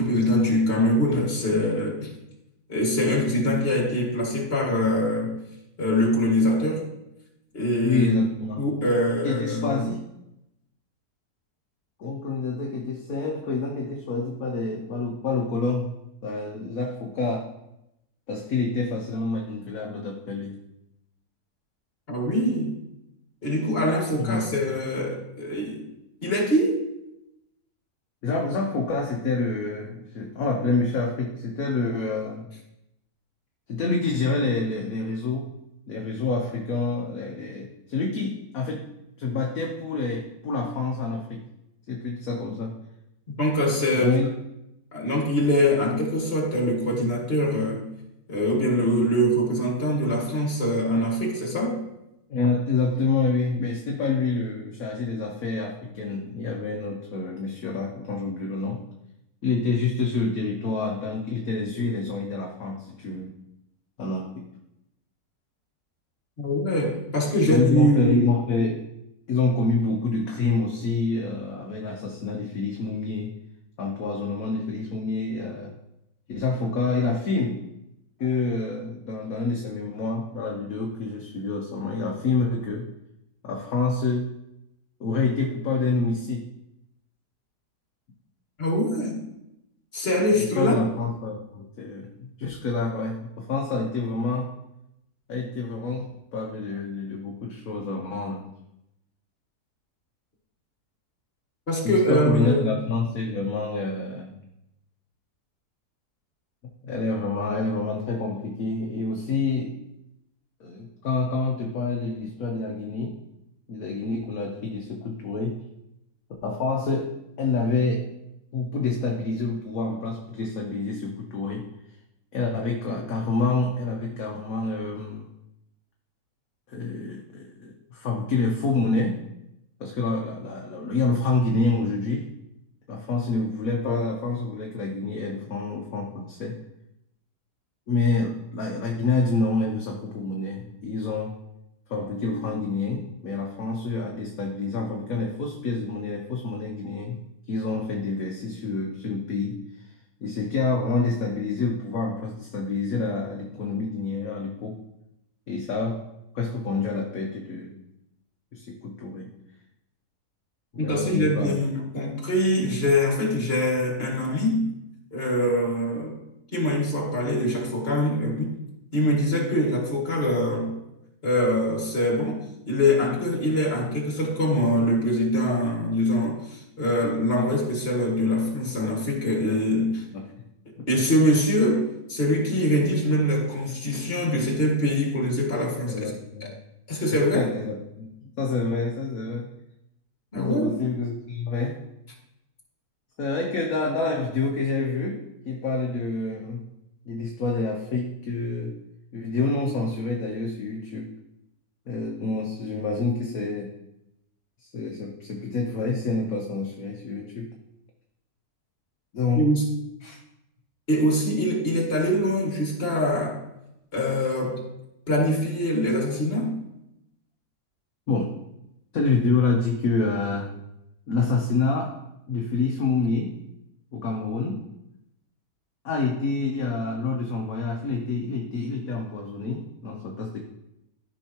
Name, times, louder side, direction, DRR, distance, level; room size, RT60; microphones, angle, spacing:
voice 1, 0.0-2.1 2.7-5.3 5.8-6.9 7.5-8.2 8.6-9.9 22.1-22.7 23.4-25.8 26.2-26.8 43.3-44.2 44.9-47.8 48.3-51.8 66.4-68.3 88.6-89.2 89.9-90.8 101.7-102.8 160.7-164.7 165.1-166.2 166.5-168.6 168.9-170.7 171.2-180.0 180.9-186.1 186.4-186.5 186.9-187.5 190.3-190.8 209.4-209.6 210.9-213.4 213.9-214.6 215.1-216.5, left 1 dB, 35° left, -2 dB, 2.3 m, -23 dB
voice 2, 7.8-8.6 9.2-10.0 12.0-15.9 16.2-17.5 18.3-20.6 24.1-24.5 28.2-32.5 33.7-35.5 35.9-38.9 39.2-41.4 41.9-42.7 43.9-44.3 52.3-58.8 59.4-63.3 64.0-64.5 67.5-68.8 69.3-73.3 73.8-75.8 76.3-77.6 78.2-82.9 83.4-84.3 85.0-86.4 90.4-94.5 95.3-98.4 101.8-104.5 106.8-109.8 110.6-113.2 113.7-115.6 116.4-118.1 118.5-121.6 122.3-125.3 126.7-129.2 129.8-132.3 132.9-136.6 137.9-141.3 141.9-147.2 147.5-149.9 150.2-154.8 155.5-156.0 156.3-157.8 158.5-159.3 160.7-161.7 180.1-180.3 185.9-186.6 187.3-189.5 190.3-191.8 193.2-196.6 197.1-198.7 199.1-201.1 201.9-203.7 204.6-207.5 209.1-209.5 210.0-210.2 218.1-218.3 218.9-220.6 221.1-222.0 222.3-223.4 223.9-224.6 225.8-230.4, left 3 dB, 60° left, 1 dB, 1.3 m, -27 dB
13.5 x 5.5 x 2.9 m, 0.85 s
omnidirectional pair, 1.7 m